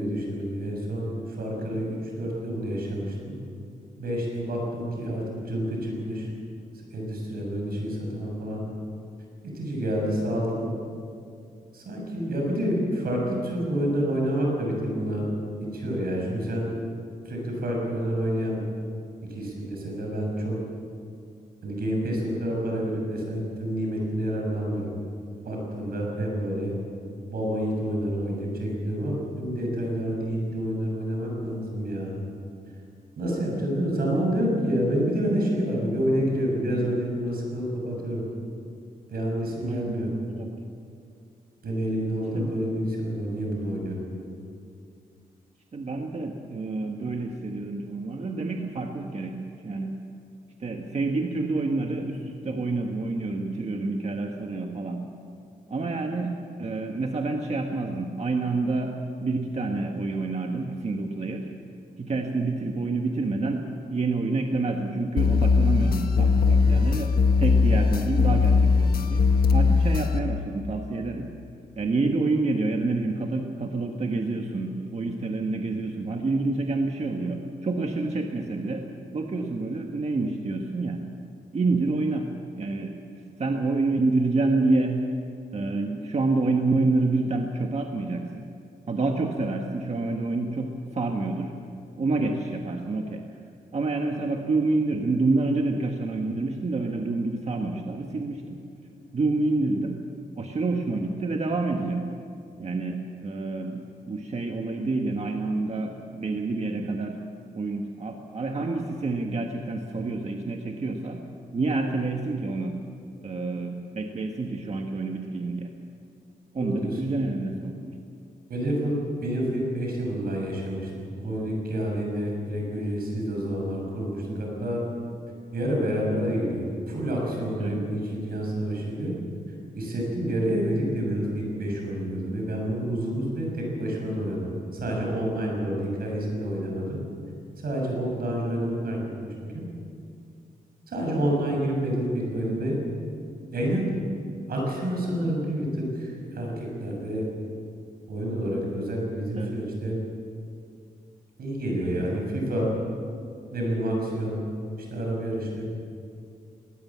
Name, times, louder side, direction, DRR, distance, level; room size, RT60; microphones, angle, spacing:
voice 1, 0.0-3.4 4.0-6.3 6.9-8.6 9.5-10.6 11.7-15.3 15.6-16.7 17.2-18.6 19.3-20.6 21.6-24.9 25.4-26.8 27.3-32.2 33.2-38.2 39.1-40.1 41.6-44.3 66.6-66.8 116.6-117.1 118.5-124.8 125.5-129.1 129.7-137.0 137.6-139.6 140.9-142.8 143.5-143.9 144.5-147.2 148.1-150.0 151.4-152.7 153.5-154.4 154.9-155.6, equal, 85° right, 0 dB, 6.8 m, -28 dB
voice 2, 39.7-40.6 42.3-42.6 45.7-49.9 50.6-55.1 55.7-61.5 62.0-69.2 69.5-71.3 71.8-78.8 79.1-81.0 81.5-82.3 82.6-83.0 83.4-85.0 85.5-88.4 88.9-91.5 92.0-93.2 93.7-98.6 99.1-100.0 100.4-102.1 102.6-107.2 107.5-111.2 111.5-112.8 113.2-115.7 116.5-117.9 127.6-127.8 145.2-145.3 149.4-149.5, right 3 dB, 45° right, 2 dB, 1.5 m, -28 dB
sound 1, 65.2-70.2, left 5 dB, 85° left, 1.3 m, -20 dB
19.0 x 19.0 x 7.4 m, 2.4 s
cardioid pair, 85°, 15 cm